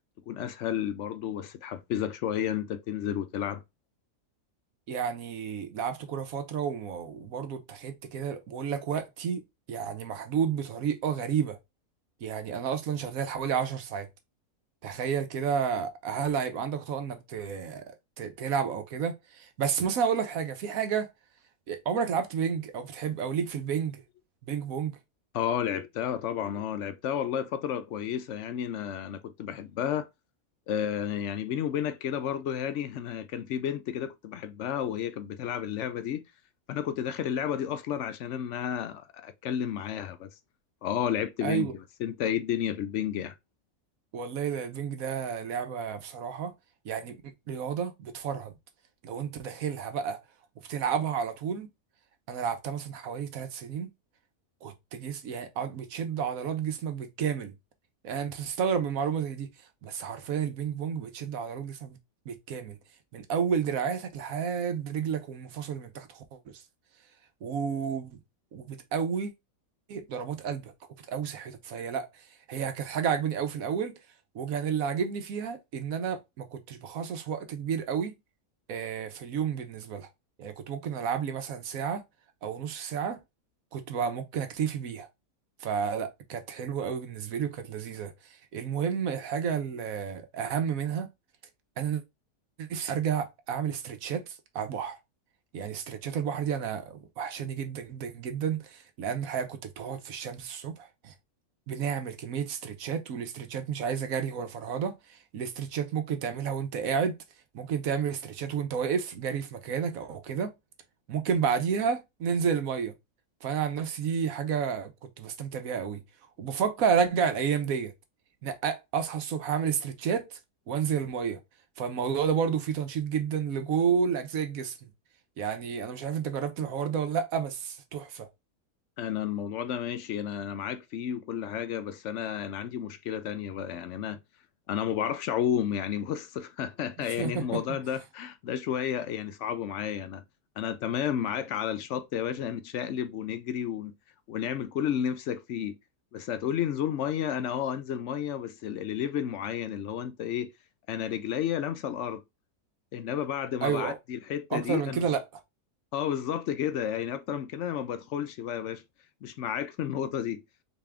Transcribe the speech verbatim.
تكون أسهل برضه بس تحفزك شوية إن أنت تنزل وتلعب. يعني لعبت كورة فترة وم- وبرضه اتخذت كده، بقول لك وقتي يعني محدود بطريقة غريبة. يعني أنا أصلا شغال حوالي عشر ساعات. تخيل كده. هل هيبقى عندك طاقة إنك ت... ت... تلعب أو كده؟ بس مثلا أقول لك حاجة، في حاجة. عمرك لعبت بينج أو بتحب أو ليك في البينج؟ بينج بونج. اه لعبتها طبعا، اه لعبتها والله فترة كويسة يعني، انا انا كنت بحبها. آه يعني بيني وبينك كده برضو يعني انا كان في بنت كده كنت بحبها وهي كانت بتلعب اللعبة دي، فانا كنت داخل اللعبة دي اصلا عشان انها اتكلم معاها بس. اه لعبت بينج، أيوه. بس انت ايه الدنيا في البينج يعني؟ والله ده البينج ده لعبة بصراحة، يعني رياضة بتفرهد لو انت داخلها بقى وبتلعبها على طول. انا لعبتها مثلا حوالي ثلاث سنين. كنت جس يعني ع- بتشد عضلات جسمك بالكامل. يعني انت تستغرب من معلومة زي دي، بس حرفيا البينج بونج بتشد عضلات جسمك بالكامل، من اول دراعاتك لحد رجلك والمفاصل من تحت خالص. و... وبتقوي ضربات قلبك وبتقوي صحتك، فهي لا، هي كانت حاجه عجباني قوي في الاول. وكان اللي عاجبني فيها ان انا ما كنتش بخصص وقت كبير قوي آه، في اليوم بالنسبه لها. يعني كنت ممكن العب لي مثلا ساعه او نص ساعه، كنت بقى ممكن اكتفي بيها. فلا، كانت حلوه قوي بالنسبه لي وكانت لذيذه. المهم الحاجه الاهم منها، انا نفسي ارجع اعمل استرتشات على البحر. يعني استرتشات البحر دي انا وحشاني جدا جدا جدا. لان الحقيقه كنت بتقعد في الشمس الصبح، بنعمل كميه استرتشات، والاسترتشات مش عايزه جري ولا فرهده. الاسترتشات ممكن تعملها وانت قاعد، ممكن تعمل استرتشات وانت واقف جري في مكانك او كده، ممكن بعديها ننزل الميه. فانا عن نفسي دي حاجه كنت بستمتع بيها قوي، وبفكر ارجع الايام ديت. ن- اصحى الصبح اعمل استرتشات وانزل الميه. فالموضوع ده برضو فيه تنشيط جدا لكل اجزاء الجسم. يعني انا مش عارف انت جربت الحوار ده ولا لا، بس تحفه. انا الموضوع ده ماشي، انا انا معاك فيه وكل حاجة، بس انا انا عندي مشكلة تانية بقى يعني. انا انا ما بعرفش اعوم يعني بص يعني الموضوع ده ده شوية يعني صعب معايا. انا انا تمام معاك على الشط يا باشا، نتشقلب ونجري ون... ونعمل كل اللي نفسك فيه. بس هتقولي نزول مية، انا اه انزل مية بس ال- الليفل معين اللي هو انت ايه، انا رجليا لامسة الارض، انما بعد ما ايوه. بعدي الحتة اكتر دي من انا كده مش. لا. اه بالظبط كده يعني، اكتر من كده انا ما بدخلش بقى يا باشا، مش معاك في النقطة دي.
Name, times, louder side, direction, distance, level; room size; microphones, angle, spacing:
voice 1, 0.3-3.6 25.3-30.1 30.7-36.2 36.7-40.3 40.8-41.7 42.0-43.3 129.0-134.2 134.7-140.2 140.6-143.9 144.3-145.8 146.1-150.5 150.9-152.2 152.9-155.2 155.9-158.8 159.2-160.4, left 9 dB, 65° left, 0.8 m, -31 dB
voice 2, 4.9-9.4 9.7-11.6 12.2-14.1 14.8-21.1 21.7-24.0 24.4-25.0 41.4-41.7 44.1-46.5 46.8-48.5 49.0-50.2 50.7-51.7 52.3-53.9 54.6-57.5 58.0-59.5 59.8-62.0 62.3-62.8 63.1-66.6 67.4-68.2 68.5-69.3 69.9-70.7 71.1-73.9 74.3-78.1 78.7-80.1 80.4-82.0 82.4-83.2 83.7-85.1 85.6-91.1 91.8-92.0 92.6-95.0 95.5-101.1 101.7-107.2 107.5-110.5 111.1-112.9 113.4-114.9 115.2-116.0 116.4-117.9 118.4-120.4 120.7-121.4 121.8-124.8 125.4-128.3 137.2-137.6 153.6-154.0 154.5-155.2, right 7 dB, 70° right, 1.2 m, -31 dB
4.2 x 3.4 x 3.5 m
omnidirectional pair, 1.5 m